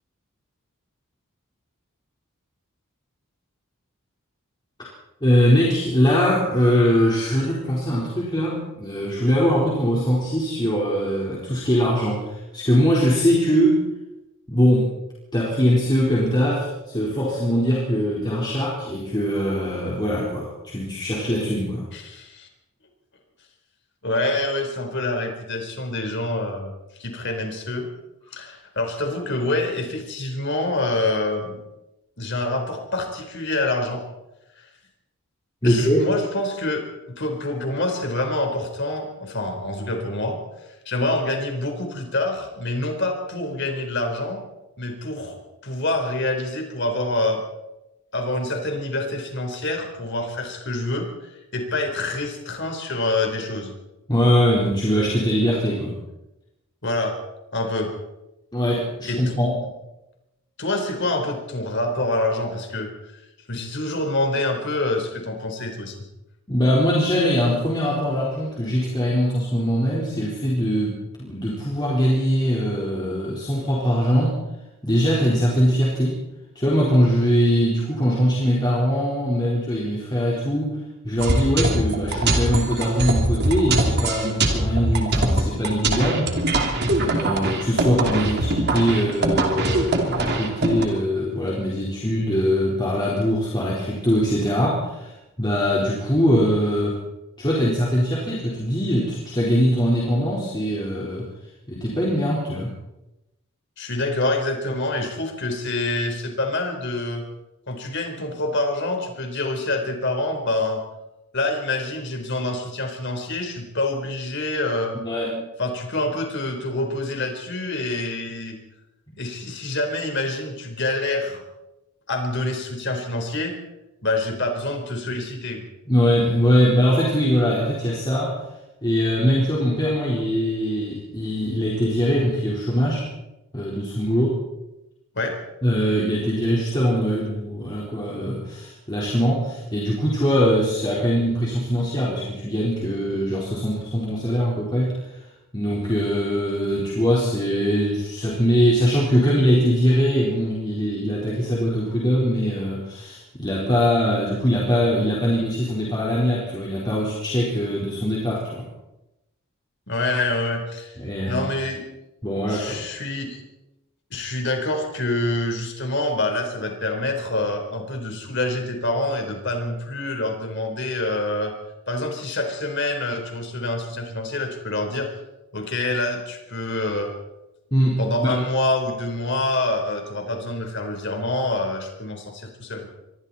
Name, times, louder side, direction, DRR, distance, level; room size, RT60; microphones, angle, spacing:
voice 1, 5.2-13.8 14.5-14.9 15.3-21.9 35.6-36.0 54.1-56.0 58.5-59.7 66.5-74.4 74.8-76.2 76.5-80.8 81.0-86.6 87.0-97.0 97.4-101.3 101.7-102.7 115.0-115.4 125.9-128.4 128.8-133.1 133.5-134.4 135.6-145.1 145.5-158.7 161.0-161.5 162.2-162.8 177.7-178.4, equal, 20° left, -5 dB, 4.3 m, -22 dB
voice 2, 21.9-22.5 24.0-26.7 27.0-27.9 28.3-31.6 32.2-34.0 34.5-34.7 35.6-40.4 40.9-44.4 44.8-45.4 45.6-47.4 48.1-53.8 56.8-57.2 57.5-57.9 59.0-59.4 60.6-62.9 63.5-66.0 103.8-107.3 107.7-110.8 111.3-115.0 115.6-118.6 119.2-121.4 122.1-123.5 124.0-125.6 135.1-135.4 159.9-161.0 161.3-161.9 162.5-163.4 164.1-171.5 171.9-175.1 175.5-177.1 178.0-182.9, left 2 dB, 55° left, 4 dB, 4.3 m, -26 dB
sound 1, 81.2-90.8, right 1 dB, 50° right, 3.0 m, -22 dB
26.0 x 23.0 x 4.3 m, 0.95 s
head